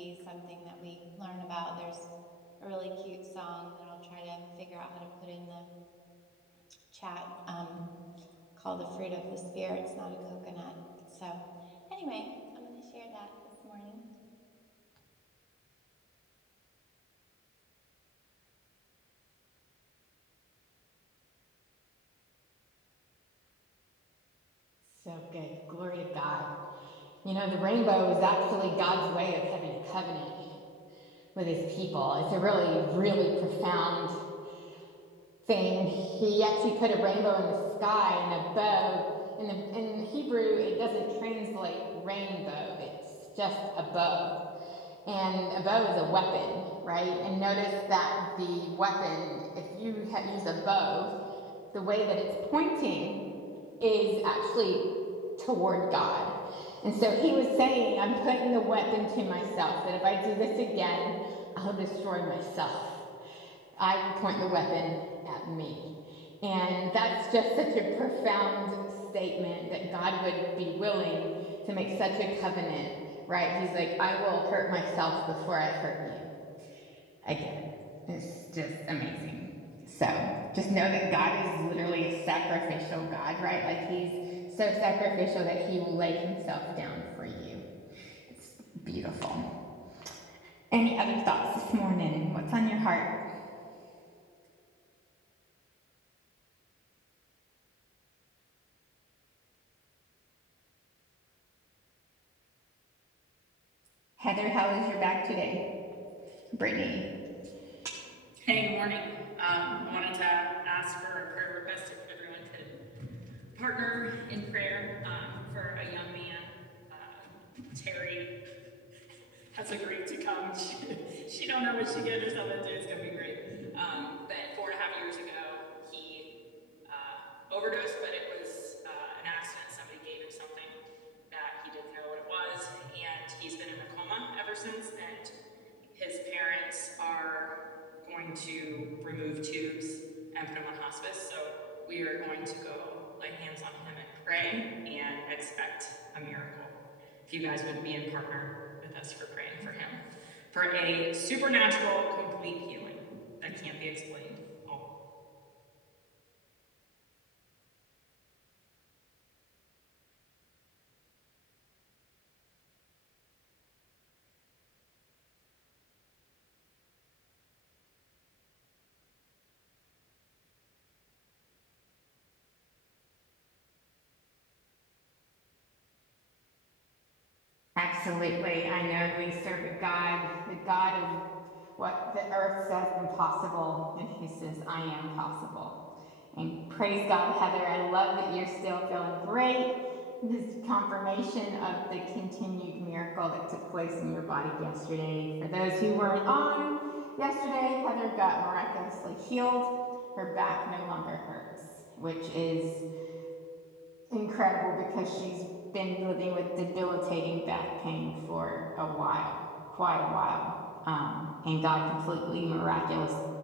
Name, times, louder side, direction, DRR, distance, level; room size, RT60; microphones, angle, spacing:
voice 1, 0.0-2.0 2.6-5.7 6.9-7.8 8.2-8.3 8.6-10.7 11.1-13.3 13.6-14.0, right 1 dB, ahead, -2 dB, 1.6 m, -43 dB
voice 2, 25.1-30.5 30.9-31.0 31.4-34.8 35.5-39.0 39.4-42.9 43.3-44.3 44.6-51.4 51.7-53.2 53.8-54.8 55.4-68.8 69.1-76.3 76.7-76.9 77.2-77.5 78.1-79.5 79.8-87.6 87.9-88.2 88.9-89.5 89.9-93.1 104.2-105.6 106.5-107.0 107.6-107.8 177.8-181.2 181.8-185.7 186.4-189.7 189.9-199.7 200.2-201.5 202.0-202.7 203.0-203.1 204.1-205.5 205.7-210.5 210.8-213.2, right 1 dB, 15° right, -3 dB, 1.0 m, -31 dB
voice 3, 108.4-116.5 116.9-118.6 118.9-126.2 126.9-127.2 127.5-130.7 131.3-135.2 135.9-137.6 138.0-140.0 140.3-141.5 141.9-146.7 147.3-148.5 148.8-154.8, right 3 dB, 45° right, 0 dB, 1.8 m, -36 dB
14.5 x 13.0 x 4.2 m, 2.9 s
head